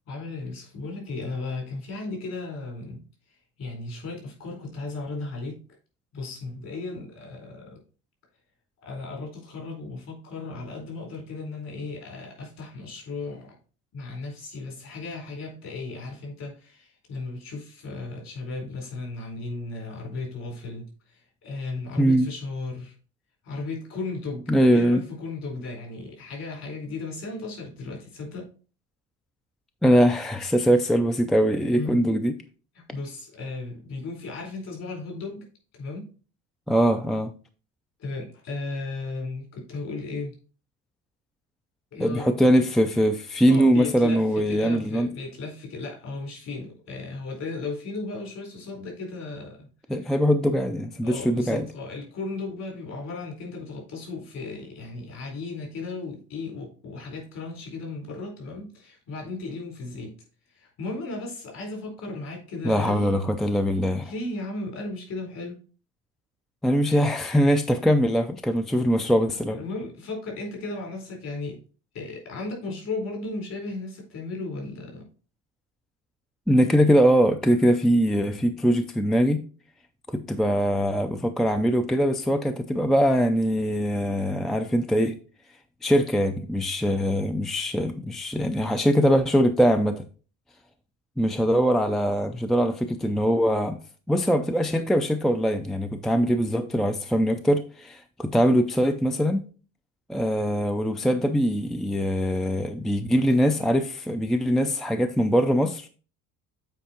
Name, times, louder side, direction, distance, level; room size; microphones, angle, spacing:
voice 1, 0.1-3.0 3.6-5.6 6.1-7.8 8.8-13.5 13.9-22.9 23.4-28.5 31.7-32.0 32.7-35.4 35.7-36.1 38.0-40.3 41.9-42.6 43.5-49.7 51.0-60.2 60.5-63.3 64.0-65.6 69.5-71.6 71.9-75.0, left 3 dB, 55° left, 4.2 m, -35 dB
voice 2, 22.0-22.3 24.5-25.0 29.8-32.4 36.7-37.3 42.0-45.1 49.9-51.7 62.6-64.0 66.6-69.6 76.5-79.4 80.1-85.2 85.8-90.0 91.2-93.8 94.1-99.4 100.1-105.9, equal, ahead, 0.4 m, -22 dB
8.3 x 4.5 x 4.3 m
cardioid pair, 150°, 31 cm